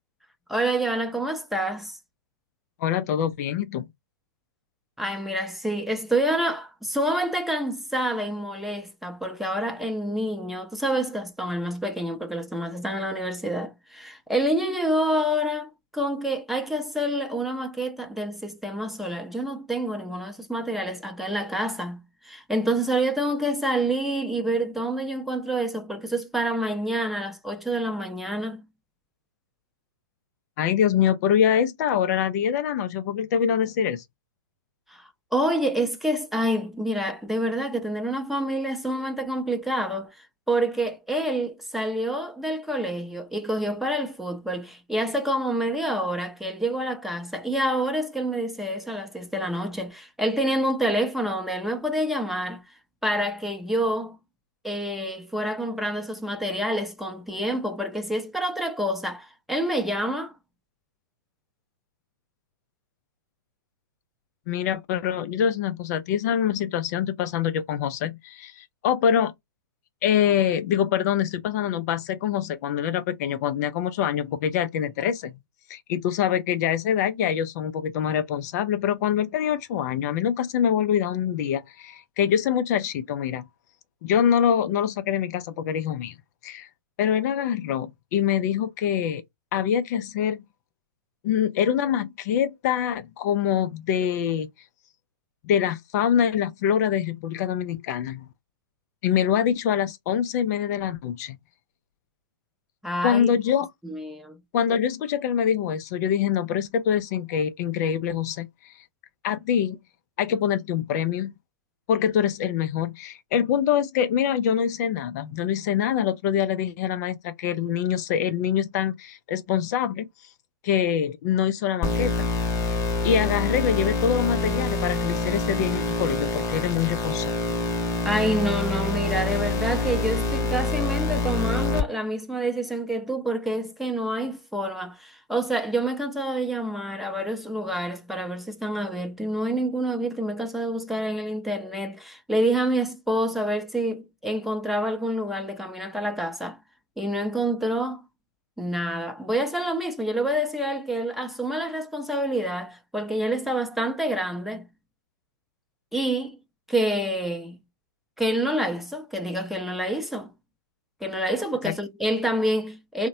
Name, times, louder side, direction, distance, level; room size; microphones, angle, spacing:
voice 1, 0.5-2.0 5.0-28.6 34.9-52.6 53.0-54.2 54.6-60.3 102.8-103.3 103.8-104.4 128.0-146.6 147.0-148.0 148.6-154.7 155.9-156.4 156.7-157.6 158.2-160.3 161.0-163.1, right 1 dB, ahead, 0.6 m, -27 dB
voice 2, 2.8-3.8 30.6-34.0 64.5-69.3 70.0-75.4 75.7-83.5 84.0-86.2 86.4-86.7 87.0-89.2 89.5-90.4 91.2-94.5 95.4-98.3 99.0-101.4 103.0-103.7 104.5-108.8 109.2-109.8 110.2-111.3 111.9-120.3 120.6-122.3 122.6-127.3 161.6-161.7, left 9 dB, 50° left, 0.4 m, -24 dB
sound 1, 121.8-131.8, left 2 dB, 30° left, 0.9 m, -26 dB
3.8 x 2.1 x 2.7 m
hypercardioid pair, 115°, 12 cm